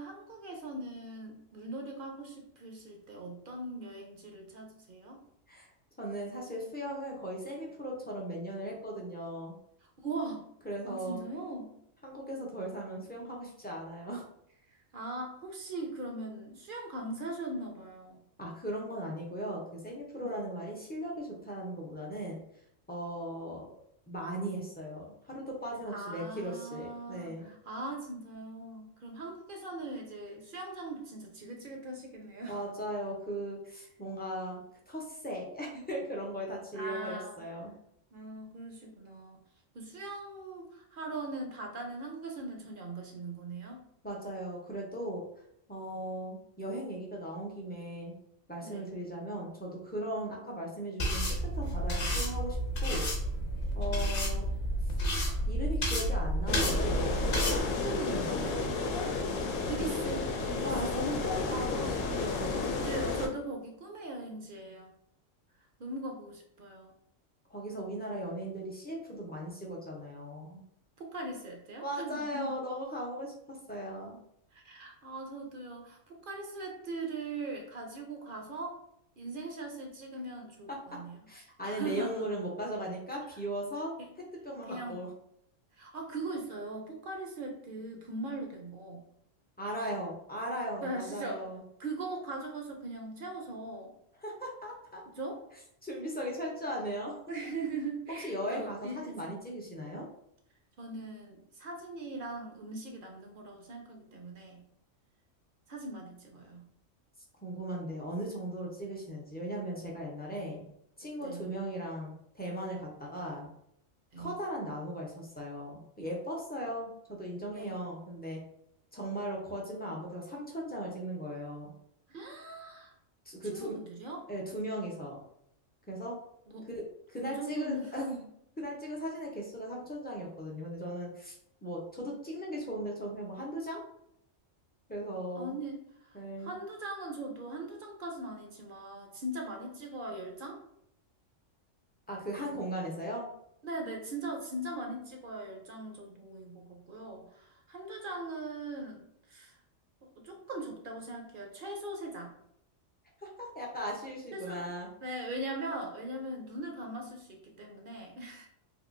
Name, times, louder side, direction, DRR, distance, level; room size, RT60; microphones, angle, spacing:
voice 1, 0.0-5.2 9.8-10.5 10.8-11.7 14.7-18.2 20.2-20.4 25.9-32.6 36.7-37.5 38.1-39.4 39.7-43.8 48.6-48.9 57.6-57.8 59.4-61.2 62.6-64.9 65.8-66.9 71.0-72.6 74.5-78.8 79.2-81.2 81.6-82.3 84.0-84.1 84.7-85.0 85.8-89.0 90.8-91.4 91.8-93.9 95.1-95.4 97.3-99.4 100.8-104.6 105.7-106.6 111.2-111.4 114.1-114.3 117.5-117.8 122.1-123.0 123.4-124.3 126.5-126.7 127.2-127.9 135.3-140.6 143.6-149.6 150.0-152.3 154.3-154.6 155.0-158.5, right 2 dB, 55° right, 2 dB, 0.6 m, -40 dB
voice 2, 6.0-9.5 10.6-11.2 12.0-14.2 18.4-22.4 22.9-23.7 24.1-27.5 32.5-34.6 34.9-37.7 44.0-45.2 45.7-48.1 48.5-53.1 53.7-54.5 55.2-57.1 57.5-58.6 60.6-62.7 67.5-70.6 71.8-74.2 80.7-80.8 81.3-83.9 84.4-85.1 89.6-91.6 94.2-95.0 95.8-97.1 98.2-100.1 107.4-110.6 111.0-113.5 114.2-118.4 118.9-121.7 123.3-123.8 124.3-125.2 125.9-126.2 126.7-126.8 127.1-128.3 128.6-133.8 134.9-135.6 136.1-136.5 142.1-143.3 153.2-154.9, right 1 dB, 15° left, -3 dB, 0.3 m, -38 dB
sound 1, 51.0-57.6, equal, 50° left, 0.9 m, -30 dB
sound 2, 56.5-63.3, left 3 dB, 80° left, 0.9 m, -32 dB
3.5 x 2.6 x 2.5 m, 0.74 s
omnidirectional pair, 1.3 m